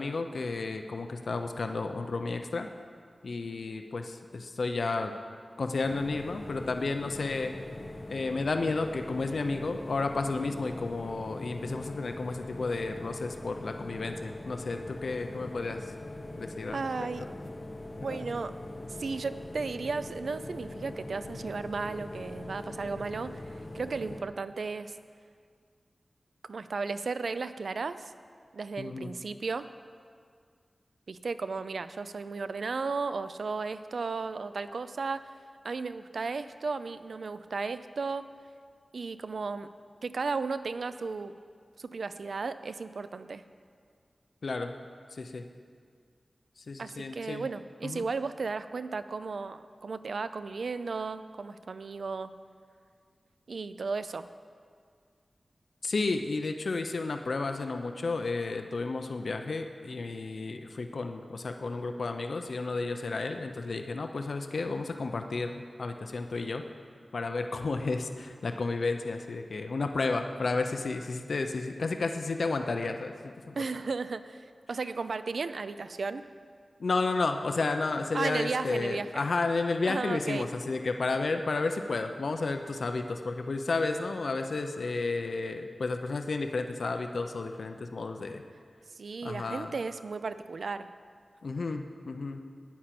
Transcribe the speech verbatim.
amigo que como que estaba buscando un roomie extra y pues estoy ya considerando en ir, ¿no? Pero también, no sé, eh, me da miedo que como es mi amigo, ahora pase lo mismo y como y empecemos a tener como ese tipo de roces por la convivencia. No sé, ¿tú qué, qué me podrías decir al Ay, respecto? bueno, sí, yo te diría, no significa que te vas a llevar mal o que va a pasar algo malo. Creo que lo importante es como establecer reglas claras desde el Ujú. principio. ¿Viste? Como, mira, yo soy muy ordenado, o yo esto, o tal cosa, a mí me gusta esto, a mí no me gusta esto, y como que cada uno tenga su, su privacidad es importante. Claro, sí, sí. Sí, sí, Así sí, que, sí. bueno, eso Ujú. igual vos te darás cuenta cómo, cómo te va conviviendo, cómo es tu amigo, y todo eso. Sí, y de hecho hice una prueba hace no mucho. Eh, tuvimos un viaje y fui con, o sea, con un grupo de amigos y uno de ellos era él. Entonces le dije, no, pues ¿sabes qué? Vamos a compartir habitación tú y yo para ver cómo es la convivencia, así de que una prueba para ver si si, si, si te, si- si- casi casi si te aguantaría, ¿sabes? Si te soportaría. O sea, que compartirían habitación. No, no, no, o sea, no, Ah, en sería el viaje, en el este, viaje. ajá, en el viaje lo Ah, ok. hicimos, así de que para ver, para ver si puedo, vamos a ver tus hábitos, porque pues sabes, ¿no? A veces, eh, pues las personas tienen diferentes hábitos o diferentes modos de, Sí, la gente es ajá, muy particular. ujú, ujú.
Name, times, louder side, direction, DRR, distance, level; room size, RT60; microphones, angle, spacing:
voice 1, 0.0-2.7 3.2-5.1 5.6-7.5 8.1-15.9 16.4-17.3 18.0-18.2 28.8-29.1 44.4-44.7 45.1-45.4 46.6-47.5 47.8-48.0 55.8-66.6 67.1-73.7 76.8-88.4 89.2-89.7 91.4-92.4, left 3 dB, 75° left, 6 dB, 0.6 m, -32 dB
sound 1, 5.8-24.2, left 1 dB, 40° left, 1.1 m, -42 dB
voice 2, 16.7-17.3 18.0-18.5 19.0-23.4 23.7-25.0 26.4-28.1 28.5-29.7 31.1-35.3 35.6-38.2 38.9-39.7 40.0-41.3 41.8-43.4 46.8-52.3 53.5-54.3 73.6-76.3 78.1-79.3 79.9-80.5 89.0-90.9, right 4 dB, 80° right, 12 dB, 0.5 m, -34 dB
13.0 x 10.0 x 5.9 m, 2.1 s
wide cardioid pair, 85°, 0 cm